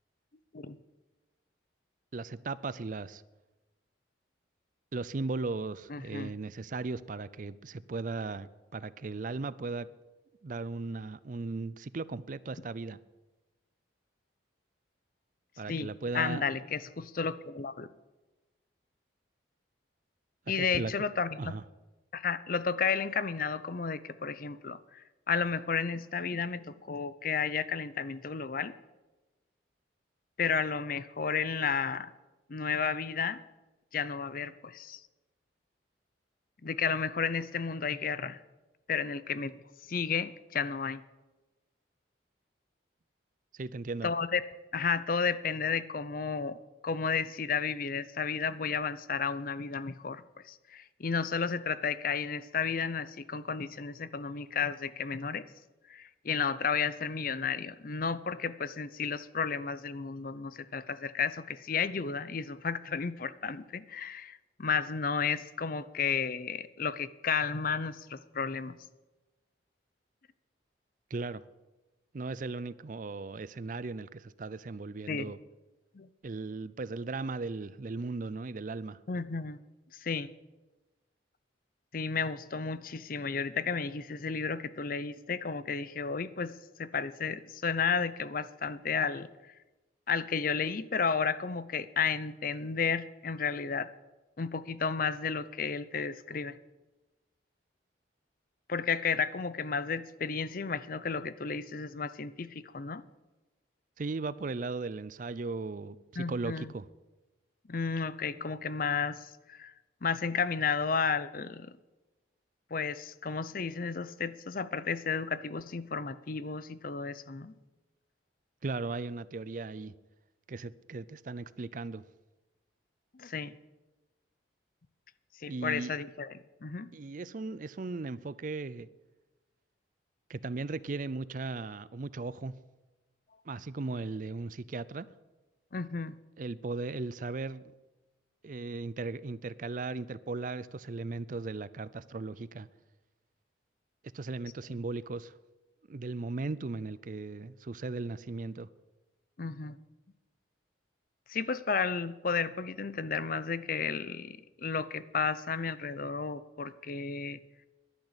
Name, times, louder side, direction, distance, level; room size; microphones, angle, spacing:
voice 1, 2.1-3.2 4.9-9.9 10.4-13.0 15.6-16.4 20.5-20.9 21.4-21.6 43.5-44.1 71.1-71.4 72.1-75.4 76.2-79.0 104.0-106.9 118.6-119.9 120.5-122.0 125.5-125.9 126.9-128.9 130.3-132.5 133.5-135.1 136.4-137.6 138.4-142.7 144.1-145.3 145.9-148.7, right 3 dB, 45° right, 0.5 m, -37 dB
voice 2, 5.9-6.3 15.7-15.9 16.1-17.9 20.5-21.5 22.1-28.7 30.4-32.1 32.5-33.4 33.9-35.0 36.6-38.4 38.9-39.6 39.9-41.0 44.0-44.4 44.7-46.6 46.8-55.5 55.9-68.8 75.1-75.3 75.9-76.1 79.1-79.6 80.0-80.3 81.9-86.5 86.8-89.3 90.1-93.9 94.4-96.6 98.7-103.0 106.2-106.7 107.7-109.7 110.0-111.8 112.7-117.5 123.1-123.5 125.4-126.9 135.7-136.2 149.4-149.8 151.3-157.4, left 5 dB, 50° left, 0.6 m, -32 dB
11.5 x 10.5 x 8.0 m
head